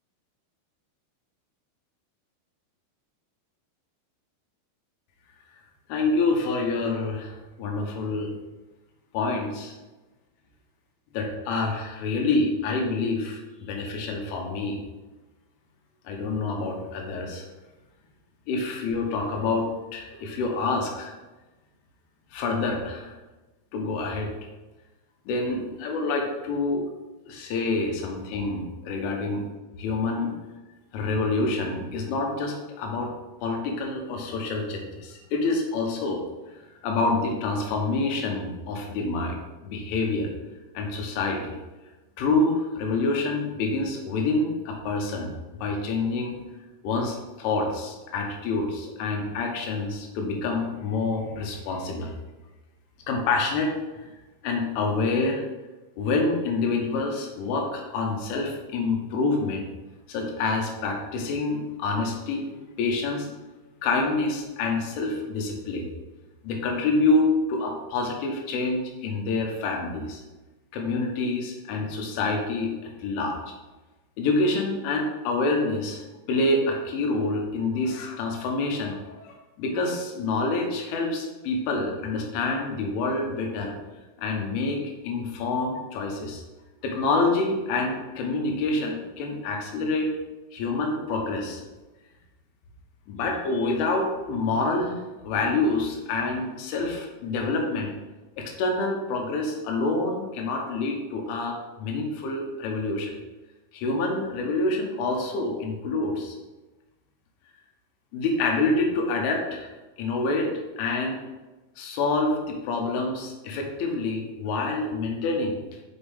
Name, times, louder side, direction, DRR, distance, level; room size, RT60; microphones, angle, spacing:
voice 1, 5.9-8.3 9.1-9.8 11.1-14.8 16.1-17.5 18.5-21.1 22.3-23.1 23.7-24.3 25.3-26.9 27.3-29.5 29.8-30.3 30.9-33.1 33.4-36.2 36.8-40.3 40.7-41.5 42.2-45.3 45.6-46.4 46.8-52.1 53.1-53.7 54.0-54.1 54.4-55.4 56.0-59.6 60.1-63.3 63.8-65.9 66.4-70.2 70.7-73.4 74.2-76.0 76.3-83.8 84.2-86.4 86.8-90.1 90.5-91.6 93.1-95.0 95.2-97.9 98.4-103.1 103.7-106.3 108.1-109.7 110.0-111.2 111.8-115.6, left 3 dB, 80° left, 1 dB, 3.4 m, -27 dB
7.2 x 4.9 x 3.5 m, 1.1 s
omnidirectional pair, 5.7 m